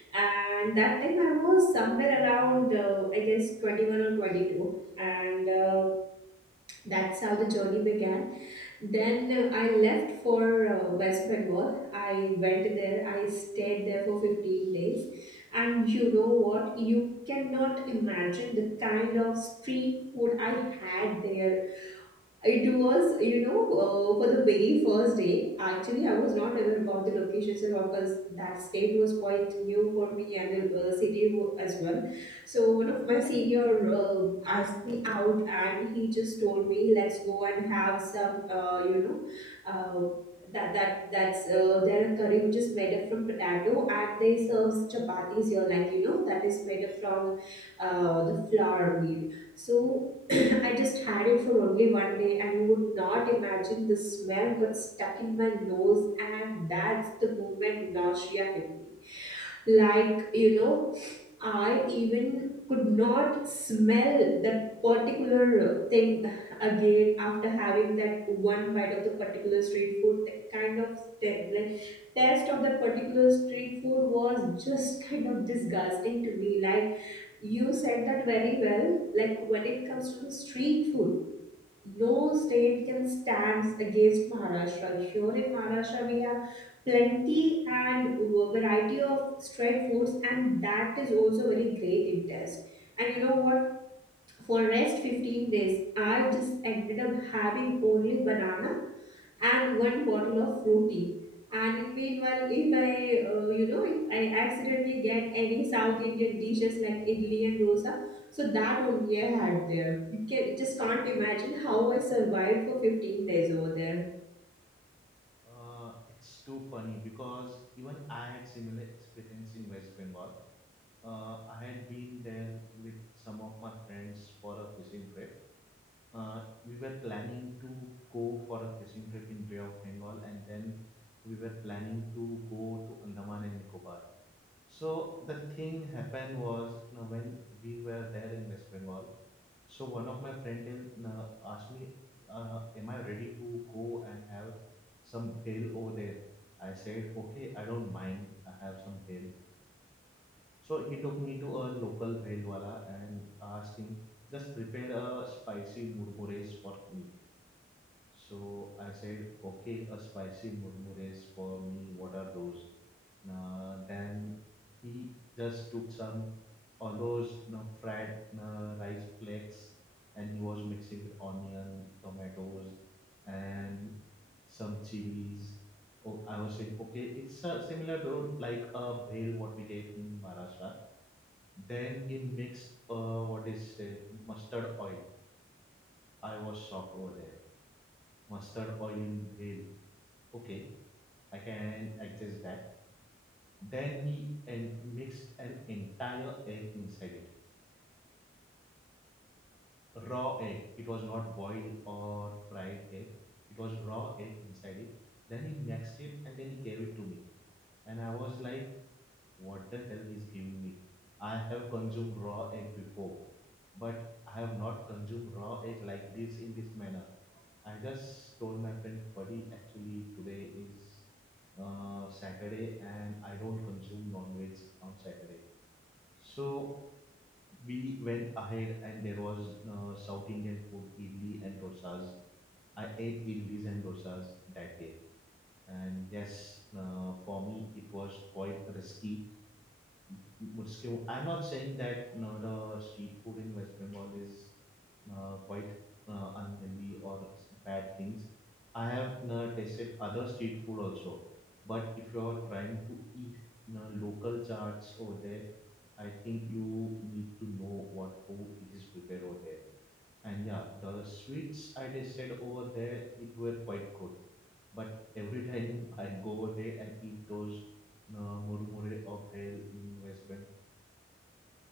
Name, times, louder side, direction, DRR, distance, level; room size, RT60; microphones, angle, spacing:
voice 1, 0.0-6.0 6.7-22.0 22.4-40.1 40.4-81.2 81.8-92.6 93.0-93.7 94.5-98.8 99.1-101.1 101.5-108.1 108.3-114.1, equal, 25° right, 1 dB, 4.1 m, -28 dB
voice 2, 115.4-120.4 121.0-125.3 126.1-130.7 131.2-134.0 134.7-139.1 139.7-141.9 142.2-144.5 145.0-146.2 146.6-149.3 150.6-154.0 154.3-157.1 158.1-162.7 163.2-164.3 164.8-165.1 165.4-166.3 166.8-169.7 170.1-172.7 173.3-173.9 174.5-175.6 176.0-180.8 181.6-185.0 186.2-187.3 188.3-189.7 190.3-190.7 191.3-192.7 193.6-197.3 199.9-203.1 203.5-204.9 205.3-207.2 207.9-208.7 209.4-210.7 211.2-213.2 213.7-217.1 217.3-221.0 221.5-225.4 226.2-226.7 227.6-232.1 232.8-234.9 235.7-239.2 240.1-244.5 245.0-245.7 246.1-248.3 248.7-251.2 251.6-253.3 253.7-255.5 256.0-259.6 260.2-264.1 264.7-267.6 268.1-270.4, equal, ahead, -4 dB, 2.2 m, -41 dB
13.0 x 11.0 x 8.5 m, 0.83 s
head